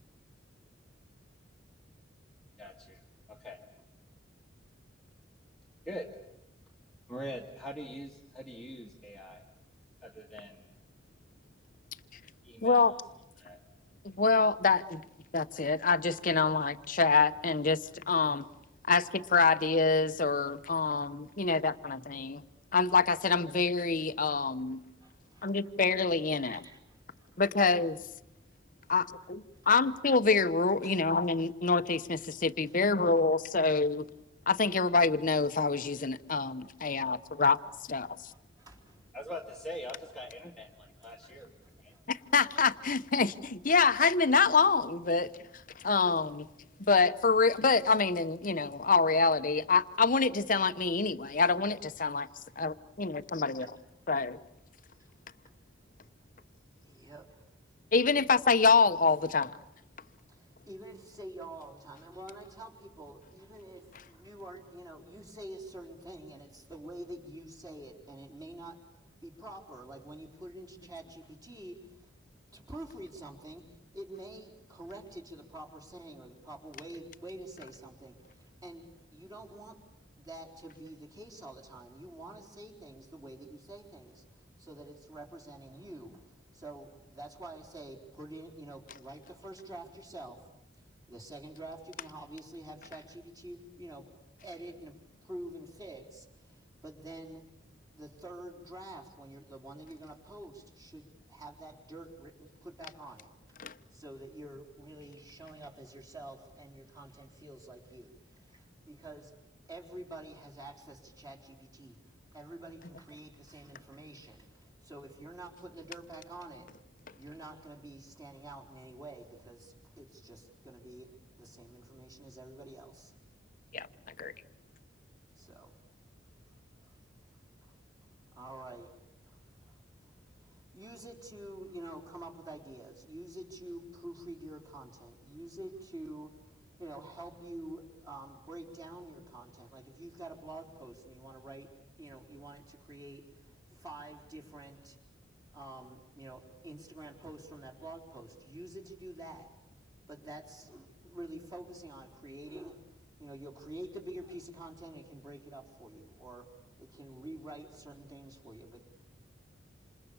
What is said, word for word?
Got you. Okay. Good. Maria, how do you use how do you use A I other than email? Well, well, that that's it. I just get on like chat and just um, ask it for ideas or um, you know, that kind of thing. I'm like I said, I'm very um, I'm just barely in it because I I'm still very rural. You know, I'm in Northeast Mississippi, very rural, so I think everybody would know if I was using um, A I to write stuff. I was about to say, y'all just got internet like last year. Yeah, it hadn't been that long, but um, but for real, but I mean, in you know, all reality, I, I want it to sound like me anyway. I don't want it to sound like uh, you know, somebody else. So yep. Even if I say y'all all the time. Even if you say y'all all the time, and well, and I tell people, even if you are, you know, you say a certain thing, and it's the way that you say it, and it may not be proper. Like when you put it into ChatGPT to proofread something, it may correct it to the proper saying or the proper way way to say something, and you don't want that to be the case all the time. You want to say things the way that you say things, so that it's representing you. So that's why I say put in, you know, write the first draft yourself. The second draft you can obviously have ChatGPT, you know, edit and approve and fix, but then the third draft, when you're the one that you're going to post, should have that dirt written, put back on it, so that you're really showing up as yourself and your content feels like you. Because everybody has access to ChatGPT. Everybody can create the same information. So if you're not putting the dirt back on it, you're not going to be standing out in any way because it's just going to be the same information as everybody else. Yeah, I agree. So, all right. Use it to, you know, come up with ideas. Use it to proofread your content. Use it to, you know, help you um, break down your content. Like if you've got a blog post and you want to write, you know, you want it to create five different, um, you know, Instagram posts from that blog post. Use it to do that. But that's really focusing on creating, you know, you'll create the bigger piece of content and it can break it up for you, or it can rewrite certain things for you. But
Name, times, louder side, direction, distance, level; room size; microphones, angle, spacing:
voice 1, 2.6-3.0 3.3-3.6 5.9-6.1 7.1-9.4 10.0-10.7 12.4-13.0 13.4-13.6 39.1-41.5 41.8-41.9, equal, 5° left, 1.8 m, -43 dB
voice 2, 12.6-12.9 14.0-15.0 15.3-17.8 18.1-18.4 18.9-22.4 22.7-24.8 25.4-26.6 27.4-28.0 28.9-34.1 34.5-37.6 37.9-38.2 42.1-45.3 45.8-46.5 46.9-52.3 52.6-53.7 54.1-54.4 57.9-59.5 103.6-103.7 123.7-123.9 124.2-124.3, left 4 dB, 45° left, 1.0 m, -26 dB
voice 3, 25.0-25.6 26.3-27.3 29.5-29.7 30.8-31.0 32.7-32.8 36.9-37.4 38.3-39.2 40.8-40.9 41.2-42.0 52.5-52.6 53.6-54.1 54.9-55.1 55.4-55.6 56.8-57.8 58.1-58.3 60.3-72.1 72.5-79.9 80.2-94.1 94.4-97.5 97.9-109.4 109.7-116.8 117.1-123.1 125.3-125.8 126.4-127.0 127.3-145.0 145.5-149.8 150.1-158.8, right 1 dB, 20° right, 4.1 m, -48 dB
28.0 x 27.5 x 7.1 m
head